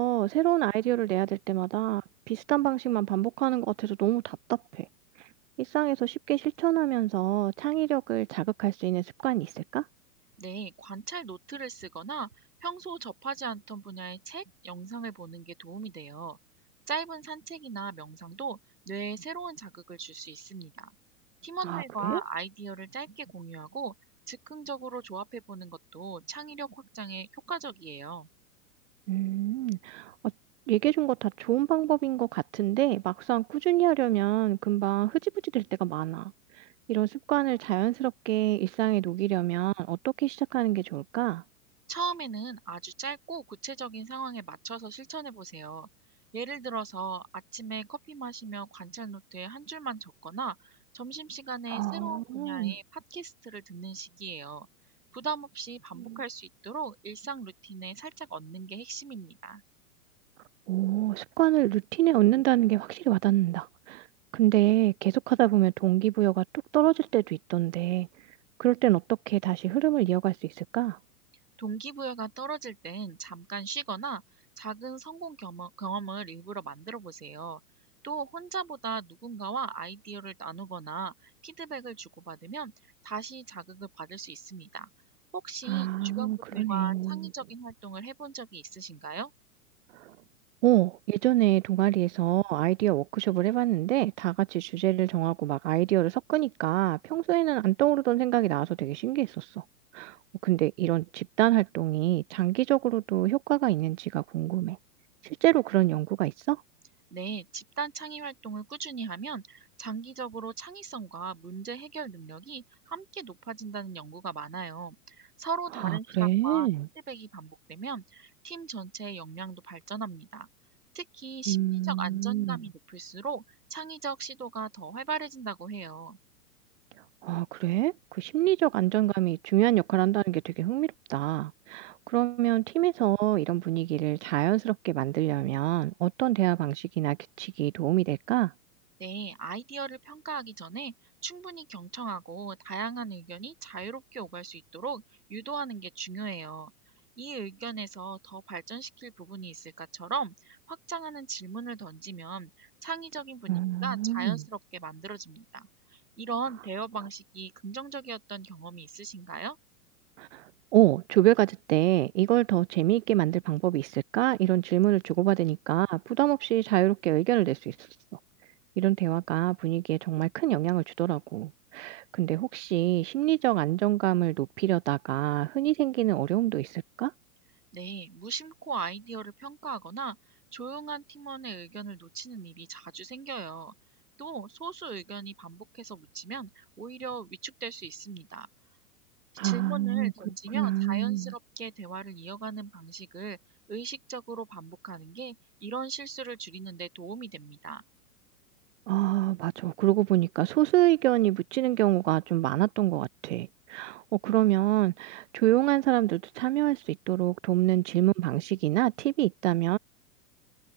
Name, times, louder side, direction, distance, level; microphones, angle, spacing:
voice 1, 0.0-4.9 5.2-5.3 5.6-9.9 21.6-22.2 29.1-30.1 30.7-36.3 36.6-41.4 51.7-52.8 56.0-56.2 60.7-64.1 64.3-66.4 66.7-68.1 68.6-71.0 85.7-87.3 89.9-90.2 90.6-99.6 99.9-100.2 100.4-104.8 105.2-106.6 115.8-116.9 121.5-122.6 127.2-138.5 153.5-154.4 160.2-167.9 168.8-177.1 189.4-190.1 190.5-191.3 198.9-209.8, right 16 dB, 50° right, 1.9 m, -26 dB
voice 2, 10.4-12.3 12.6-16.4 16.9-18.6 18.9-20.9 21.4-23.9 24.3-28.3 41.9-45.9 46.3-54.7 55.1-59.6 71.6-74.2 74.6-77.6 78.0-82.7 83.0-84.9 85.3-89.3 107.1-116.7 117.1-120.5 120.9-123.4 123.7-126.2 139.0-140.9 141.2-145.0 145.3-146.7 147.2-159.6 177.7-180.2 180.5-183.7 184.2-188.5 189.4-193.4 193.7-197.8, right 5 dB, 80° right, 3.9 m, -38 dB
figure-of-eight pair, 105°, 45 cm